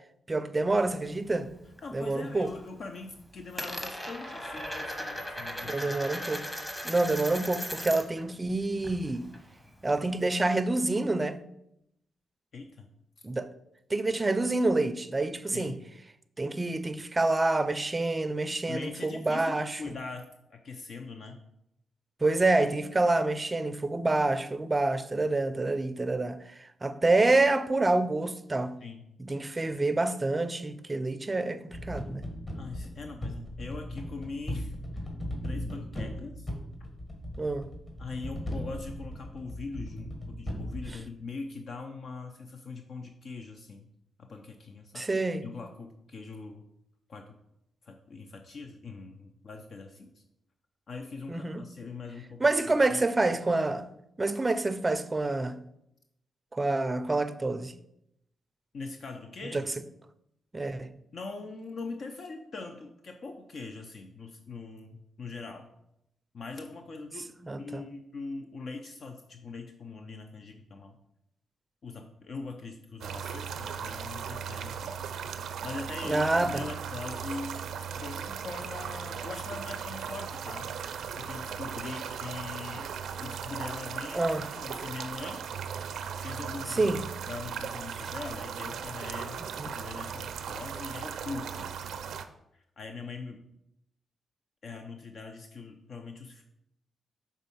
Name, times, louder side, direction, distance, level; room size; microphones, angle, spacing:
voice 1, 0.3-1.5 1.9-2.5 5.6-6.4 6.8-9.2 9.8-11.4 13.2-13.5 13.9-15.8 16.4-19.8 22.2-28.7 29.2-32.3 37.4-37.7 44.9-45.4 51.3-51.6 52.4-53.9 54.2-55.6 56.5-57.7 59.5-59.6 60.5-60.9 67.4-67.9 76.1-76.6 84.1-84.5 86.8-87.0 88.0-88.1 89.6-89.7, right 2 dB, 25° right, 0.4 m, -27 dB
Coin (dropping), 0.7-1.9 2.2-2.7 2.9-8.2 8.5-10.2, equal, 10° left, 1.1 m, -38 dB
voice 2, 1.8-6.0 12.5-12.9 15.5-15.8 18.7-21.4 28.8-29.1 32.5-35.0 35.4-36.5 38.0-43.9 44.2-45.1 45.4-46.7 47.1-47.4 47.8-50.2 50.9-53.0 58.7-59.7 61.1-65.7 66.3-71.0 71.8-75.0 75.6-77.6 77.9-80.7 81.2-82.9 83.2-85.5 86.2-87.0 87.3-91.8 92.5-93.4 94.6-96.4, left 4 dB, 60° left, 0.6 m, -42 dB
sound 1, 31.7-40.9, left 1 dB, 30° left, 1.5 m, -38 dB
sound 2, 73.0-92.2, right 7 dB, 80° right, 0.4 m, -37 dB
5.3 x 3.6 x 5.5 m
cardioid pair, 80°, 0 cm